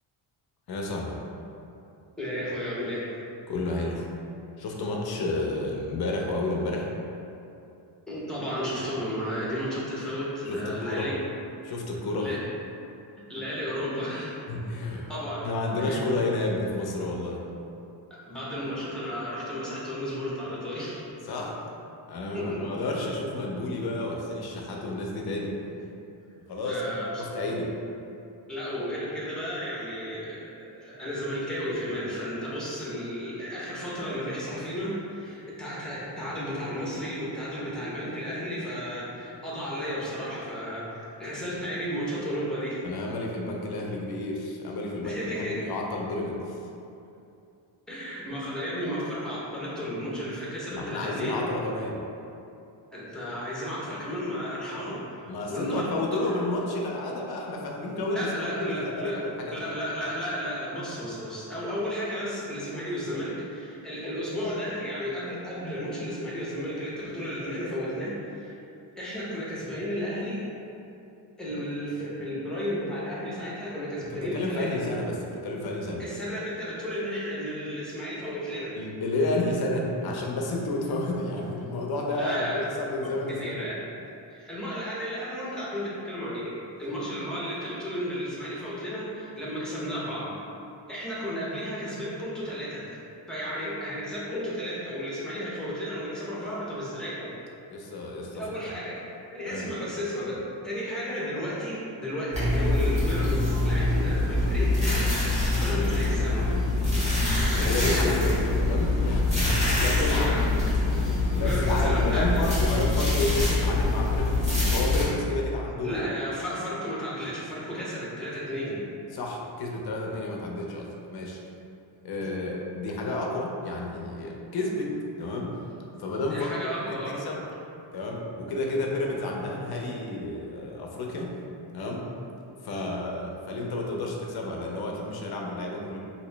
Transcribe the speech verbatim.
يا صاحبي، ايه يا اخويا، عامل ايه؟ كله حلو. شفت ماتش آه، امبارح واول امبارح. طبعا شفتهم. آه، دي ماتشات تتفوت شفت ده ليالي. الكوره شفت الكوره. لي- ليالي اوروبا. طبعا. احنا ما عندناش كوره هنا يا ابني في مصر والله. بعد الماتشات انا رحت مسحت اون سبورت على طول. صح. انا ما ما اقدرش اشوف مدبولي بقى وحسين الشحات والناس دي تاني. خلاص آه، بس- رفعت عيني. لا، وغير كده بقى يعني انا زملكاوي كمان، فانت بص ال- اخر فتره اللي بيحصل فينا التع- التع- التعادل بتاع المصري والتعادل بتاع البنك الاهلي فقضى عليا بصراحه، فغسلت عيني بماتشات اوروبا دي. انا املي في البنك الاهلي كبير، املي في البنك الاهلي انه يعطل بيراميدز. ما خل... يا ابني، ما فاركو عطلته الماتش اللي فات، ما كسبت احنا عايزين ثلاثة اثنين. عطله كمان. انت عايزين عطلة كمان؟ ما ارحموا. ما اصل انت والنهارده هتفوت لهم الماتش كالعاده بقى، احنا فاهمين جو لا لا الاسماعيلي لا والزمالك لا والحاجات لا لا لا لا لا لا بص بص بص أو اول حاجه، بس الاسماعيلي والزمالك ال الاسبوع ده يعني قبل قبل ماتش الاسماعيلي والزمالك اللي انت بتقول ان احنا فوتناه، احنا كنا كسبانين الاهلي. ال في, في البرايم بتاع الاهلي ساعتها كنا انت كسبانينه بتتكلم في انهي ثلاثة. سنه؟ بس بتتكلم في انهي سنه؟ السنه اللي انت بتقول ان احنا ان الاسماعيلي فوت لنا. ال- اللي هي انهي سنه عشان بس انتوا بتفوت يعني الموضوع ده لا، حصل من زمن زمن. كتير. الم... انا لا، انا وانت عارفين انت بتتكلم عن ايه. الماتش اللي هو اللي انت بتقول ان الاسماعيلي فوت لنا لما كسبنا اربعه. احنا كنا قبليها كسبينكم انتوا ثلاثه، فيعني هنكسبكم انتوا ثلاثه والاسماعيلي هيفوت لنا ونكسبه اربعه؟ طب ازاي طب؟ يسا دي يسا اول صح. حاجه. اسمع ايوه. بس اسمع بس. تاني حاجه، دلوقتي دلوقتي لو البيراميدز لعبنا بالفريق التاني بيراميدز هيكسبنا. بس بيراميدز تعالى لو كمان لعب. فرق كمان فرق ايه تتعادل مع بيراميدز، ما هو بيراميدز كده كده عنده. لا، ف- فاركو ما تعادلتش، فاركو كسبت ثلاثة اثنين. صح كسبت ثلاثة اتنين، ما تعدتش قصدك، ماشي. آه، دي حاجه اقوى يعني، كسبت تمام. فما دام دي فاركو حاجه اقوى، ممكن اه. تكسب تمام، وكده كده بيراميدز عندها نهائي آه، افريقيا تمام. ف... فاللي انت ما تقدرش تكسبها لان هو اكيد مش هيلعب باللعيبه كلها.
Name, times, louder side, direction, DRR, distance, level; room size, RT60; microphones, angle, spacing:
voice 1, 0.7-1.2 3.5-4.1 4.6-6.9 10.4-11.1 11.6-12.4 14.5-15.1 15.4-17.4 21.2-21.6 22.1-25.6 26.5-27.7 42.8-46.5 50.7-52.0 55.3-59.7 74.1-76.1 78.7-83.7 97.7-98.5 99.5-99.7 100.2-100.3 107.4-110.4 110.8-111.0 111.4-116.0 119.1-121.4 122.0-125.6 126.0-126.5 126.9-127.4 127.9-131.4 131.7-132.0 132.6-136.0, left 2 dB, 55° left, -1 dB, 0.5 m, -31 dB
voice 2, 2.2-3.1 8.1-11.1 12.2-12.4 13.1-14.4 15.1-15.4 15.8-16.0 18.3-21.0 22.3-22.7 26.6-27.2 28.5-42.8 45.0-45.7 47.9-51.4 52.9-55.9 58.1-59.2 59.5-68.5 69.0-70.5 71.4-74.8 76.0-78.8 82.2-82.7 83.3-83.8 84.3-86.5 86.8-90.4 90.9-92.9 93.3-97.3 98.3-98.9 99.3-100.4 100.6-106.5 107.7-108.2 110.1-110.5 111.1-112.5 115.8-118.9 122.2-122.3 126.3-127.2, equal, ahead, -8 dB, 0.5 m, -33 dB
sound 1, 102.3-115.0, left 2 dB, 15° right, 1.0 m, -24 dB
2.9 x 2.7 x 3.2 m, 2.7 s
wide cardioid pair, 170°, 47 cm